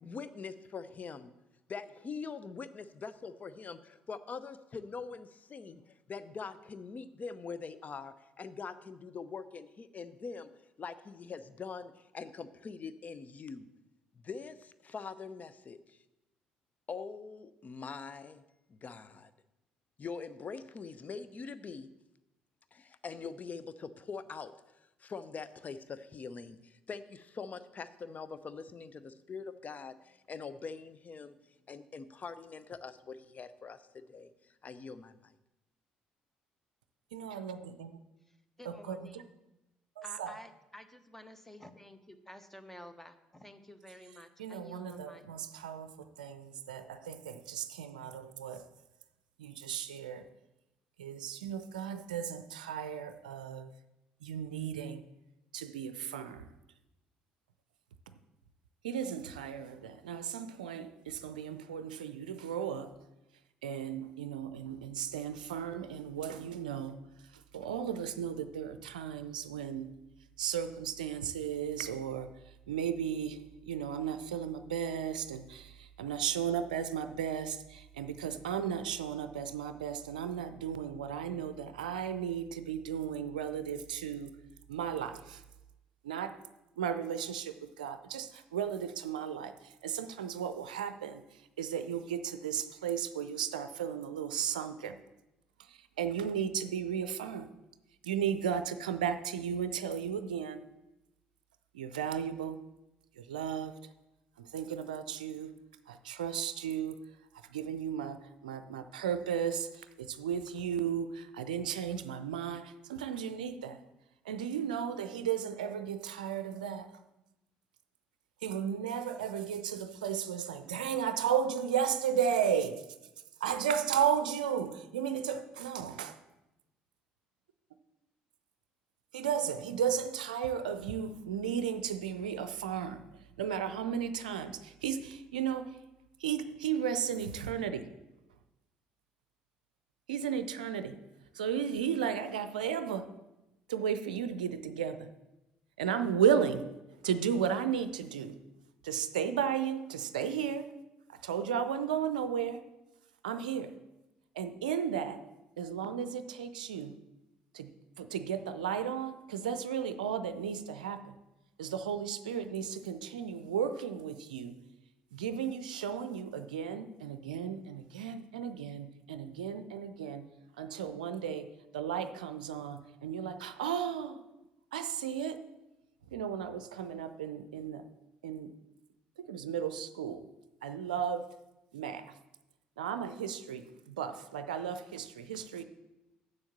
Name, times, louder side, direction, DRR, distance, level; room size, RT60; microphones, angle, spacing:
voice 1, 0.0-1.3 1.7-10.5 10.8-13.7 14.1-16.0 16.9-18.4 18.7-19.3 20.0-21.9 22.7-24.5 25.0-31.4 31.7-35.3, left 5 dB, 35° left, 13 dB, 0.7 m, -43 dB
voice 2, 37.1-38.0 38.6-39.2 40.0-40.3 44.4-48.7 49.4-50.3 51.0-53.7 54.2-55.0 55.5-56.5 58.8-62.9 63.6-67.0 67.5-69.9 70.4-72.3 72.7-73.4 73.7-84.3 84.7-85.4 86.0-86.3 86.8-91.2 91.6-95.0 95.7-97.5 98.0-100.6 101.7-102.6 103.2-103.7 104.4-105.5 105.9-107.0 107.5-113.8 114.2-116.9 118.4-122.9 123.4-126.2 129.1-133.0 133.4-135.8 136.2-137.9 140.1-140.9 141.3-143.1 143.7-145.1 145.8-146.6 147.0-148.4 148.8-150.7 151.1-152.6 153.2-153.7 154.4-155.2 155.6-156.9 157.5-157.7 158.0-161.1 161.6-164.5 165.1-170.3 170.6-171.5 171.7-174.2 174.7-175.4 176.1-177.8 178.2-178.5 179.2-180.3 180.6-181.3 181.7-182.1 182.8-185.6, right 8 dB, 80° right, 11 dB, 0.5 m, -34 dB
voice 3, 38.3-39.2 40.0-45.3, left 1 dB, 5° left, 10 dB, 1.0 m, -52 dB
7.1 x 6.4 x 7.3 m, 0.95 s
figure-of-eight pair, 50°, 4 cm